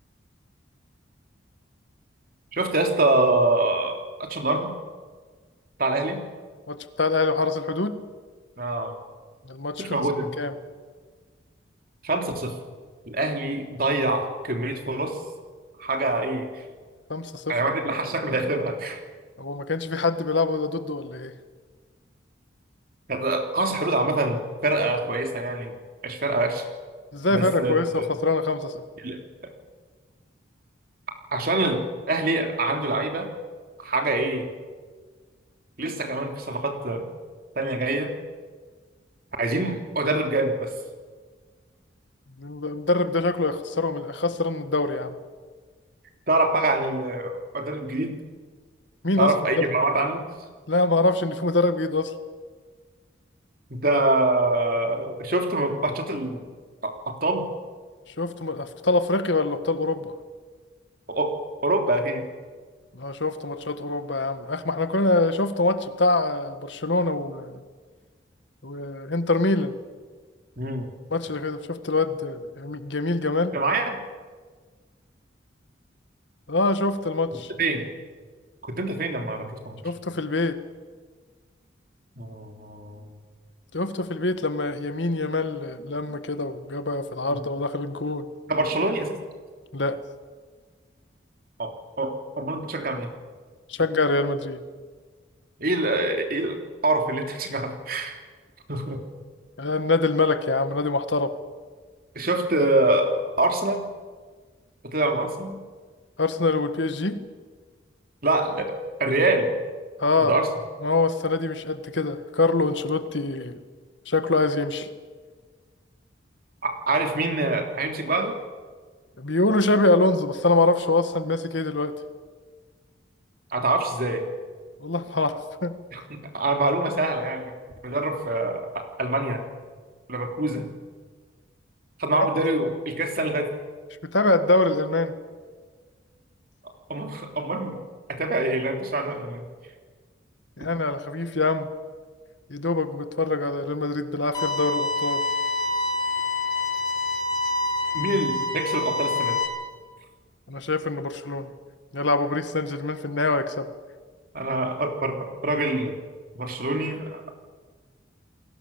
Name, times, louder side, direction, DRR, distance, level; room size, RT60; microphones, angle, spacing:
voice 1, 2.5-4.7 5.8-6.2 8.6-8.9 9.8-10.3 12.0-12.5 13.1-15.2 15.8-16.5 17.5-19.0 23.1-25.8 26.0-26.6 27.3-28.1 29.0-29.2 31.3-33.3 33.8-34.5 35.8-37.0 37.5-38.1 39.4-40.7 46.3-48.2 49.2-50.2 53.7-56.5 56.8-57.5 61.1-61.4 61.6-62.2 70.6-70.9 73.5-74.0 77.6-77.9 78.6-79.8 82.2-83.0 88.5-89.2 91.6-93.1 95.6-98.1 98.7-99.0 102.1-103.9 104.8-105.6 108.2-108.7 109.0-109.6 110.3-110.5 116.6-118.3 123.5-124.3 125.9-127.5 127.8-129.4 130.1-130.7 132.0-133.5 136.9-137.8 138.1-139.4 147.9-149.4 154.3-155.9 156.4-157.3, right 2 dB, 50° right, 4 dB, 3.4 m, -25 dB
voice 2, 6.7-7.9 9.5-10.0 10.4-10.5 17.1-17.6 19.4-21.3 27.1-28.7 42.4-45.2 49.0-49.7 50.7-52.1 58.2-60.1 62.9-67.6 68.6-69.7 71.1-73.5 76.5-77.5 79.8-80.6 83.7-88.3 89.7-90.0 93.7-94.6 99.6-101.3 106.2-107.2 110.0-110.3 110.8-113.6 114.1-114.9 119.2-121.9 124.8-125.7 134.1-135.1 140.6-141.7 142.5-145.2 150.5-151.5 151.9-153.7, left 3 dB, 70° left, 10 dB, 1.7 m, -24 dB
sound 1, 144.3-149.4, left 3 dB, 20° left, 6.9 m, -26 dB
29.5 x 21.0 x 7.3 m, 1.5 s
head